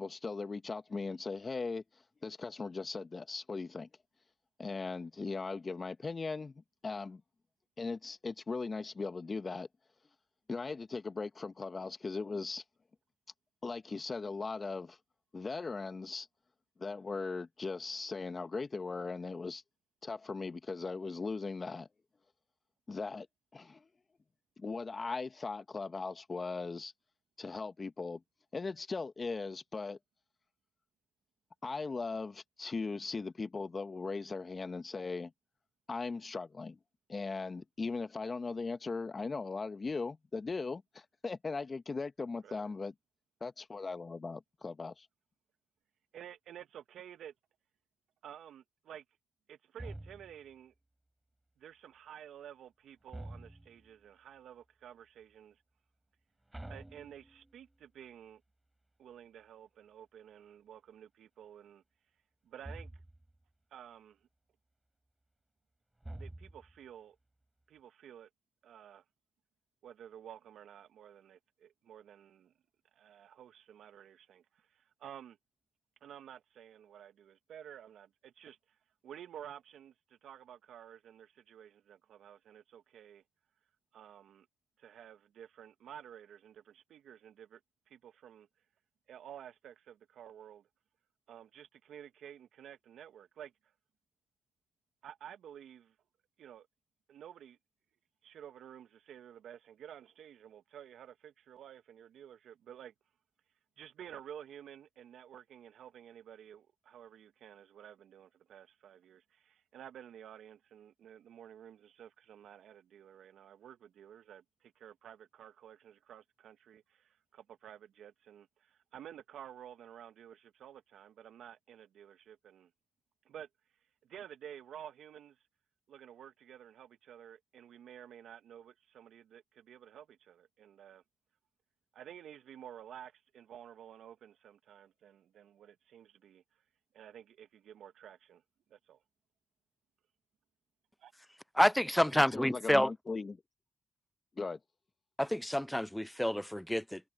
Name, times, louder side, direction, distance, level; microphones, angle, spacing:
voice 1, 0.0-1.8 2.2-3.9 4.6-7.2 7.8-9.7 10.5-12.6 13.6-15.0 15.3-16.3 16.8-19.6 20.0-21.9 22.9-23.3 23.5-23.9 24.6-26.9 27.4-28.2 28.5-30.0 31.6-35.3 35.9-36.8 37.1-42.9 43.4-45.1 142.3-143.4 144.4-144.6, left 4 dB, 40° left, 1.9 m, -39 dB
voice 2, 42.4-42.7 46.1-47.3 48.2-49.0 49.5-50.7 51.6-55.6 56.7-58.4 59.0-61.8 62.4-63.0 63.7-64.2 66.2-67.2 67.7-68.3 68.6-69.0 69.8-72.5 72.9-75.4 76.0-78.8 79.0-83.2 83.9-84.5 84.8-87.6 87.9-88.5 89.1-90.7 91.3-93.7 95.0-95.9 96.4-96.7 97.1-97.6 98.2-102.9 103.8-122.7 123.2-123.5 124.0-125.4 125.9-131.0 131.9-136.6 136.9-138.4 138.7-139.0 141.0-141.1, right 10 dB, 75° right, 1.7 m, -52 dB
sound 1, 49.8-50.5 53.1-53.9 56.5-57.7 62.6-63.3 66.0-66.8, right 1 dB, 15° right, 6.2 m, -47 dB
voice 3, 141.6-142.9 145.2-147.0, left 1 dB, 5° left, 0.6 m, -28 dB
hypercardioid pair, 45°, 0 cm